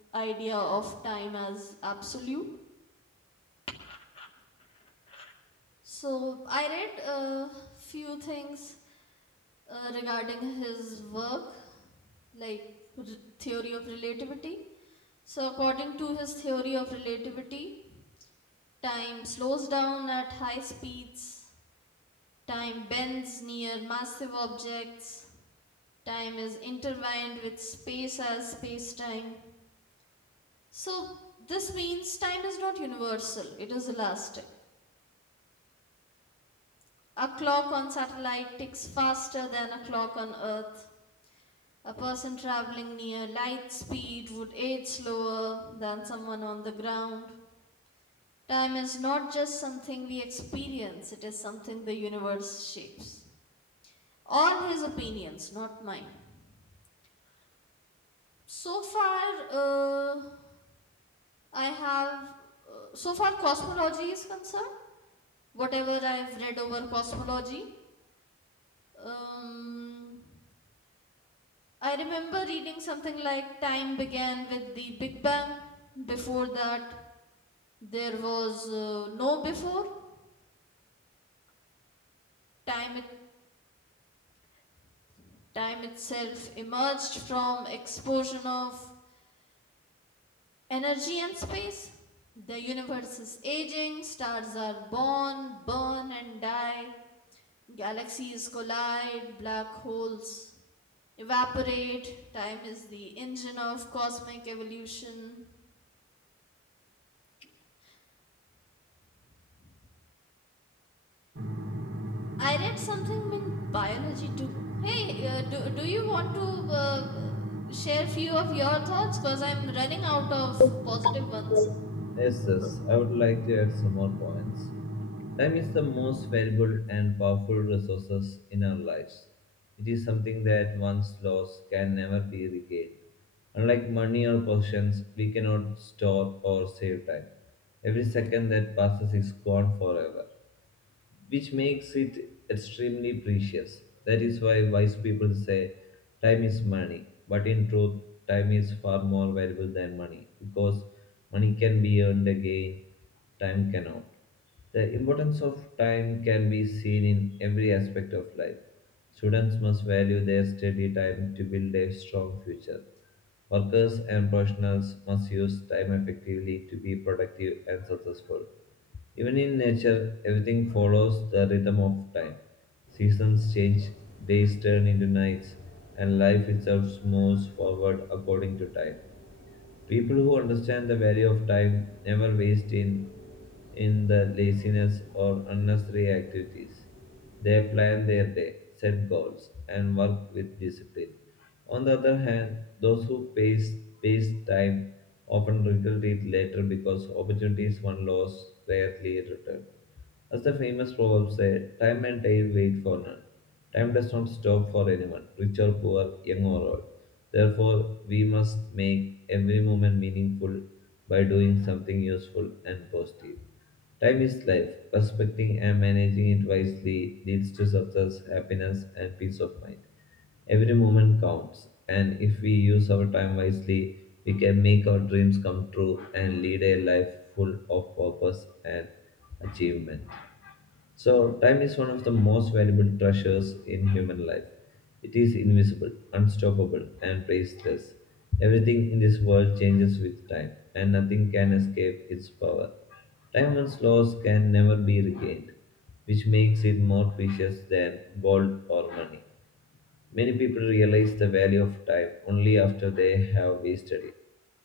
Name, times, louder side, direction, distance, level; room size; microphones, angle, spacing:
voice 1, 0.1-2.4 3.8-4.3 5.1-5.3 5.8-8.7 9.7-11.7 12.3-12.6 12.9-14.6 15.3-17.7 18.8-21.4 22.5-25.3 26.1-29.4 30.7-31.1 31.4-34.4 37.2-40.6 41.8-47.3 48.5-53.2 54.3-56.1 58.5-60.3 61.5-62.3 62.7-64.7 65.5-67.6 68.9-70.3 71.8-75.6 75.9-76.8 77.8-79.9 82.7-83.0 85.5-88.8 90.7-91.9 92.4-96.9 97.7-100.5 101.2-105.4 112.4-117.4 117.7-121.5, left 1 dB, 30° left, 1.8 m, -33 dB
sound 1, 111.3-126.4, equal, 75° right, 1.6 m, -35 dB
voice 2, 122.2-124.7 125.4-129.2 129.8-132.9 133.5-137.3 137.8-140.3 141.3-143.8 144.1-145.7 146.2-148.0 148.3-150.9 151.3-152.8 153.4-154.0 154.7-158.6 159.2-162.8 163.5-168.5 169.2-172.4 173.0-173.9 174.2-175.5 176.0-179.0 179.9-183.1 183.7-186.7 187.4-191.1 191.7-193.8 194.0-194.9 195.3-199.6 200.3-203.2 203.7-206.8 207.3-210.7 211.1-213.4 214.0-219.8 220.5-223.9 224.3-228.9 229.4-230.5 231.0-234.5 235.0-237.9 238.3-243.0 243.3-245.5 246.1-249.2 250.1-254.1, left 5 dB, 70° left, 0.4 m, -26 dB
sound 2, 172.9-187.9, equal, 85° left, 6.3 m, -51 dB
22.0 x 11.5 x 4.7 m
head